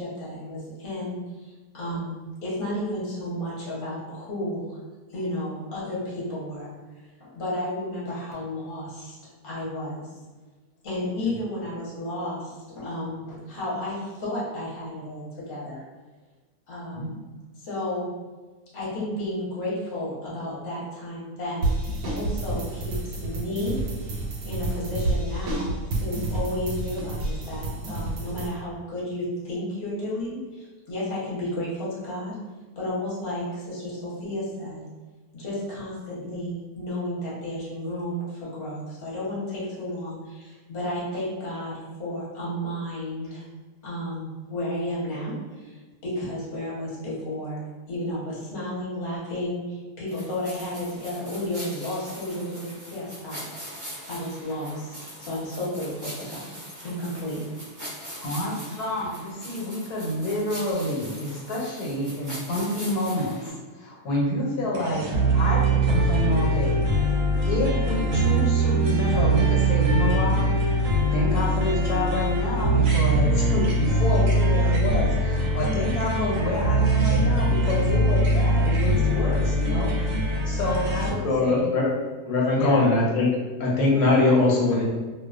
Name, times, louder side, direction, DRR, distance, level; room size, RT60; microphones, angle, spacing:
voice 1, 0.0-4.8 5.1-6.7 7.2-9.2 9.4-10.1 10.8-15.8 16.7-17.2 17.6-18.1 18.7-32.3 32.8-34.8 35.3-43.4 43.8-53.4 53.8-54.9 55.2-56.5 56.8-57.4, left 1 dB, 45° left, -7 dB, 0.9 m, -32 dB
sound 1, 21.6-28.5, right 2 dB, 90° right, 1.1 m, -29 dB
sound 2, 50.1-63.5, equal, 25° right, 0.4 m, -41 dB
voice 2, 58.2-66.8 67.4-81.7 82.6-82.8, left 1 dB, 90° left, -3 dB, 1.2 m, -28 dB
sound 3, 64.7-81.1, right 1 dB, 70° right, 0.9 m, -22 dB
voice 3, 81.2-81.8 82.2-83.3 83.6-84.8, left 3 dB, 70° left, -3 dB, 1.0 m, -20 dB
2.4 x 2.3 x 2.4 m, 1.3 s
omnidirectional pair, 1.6 m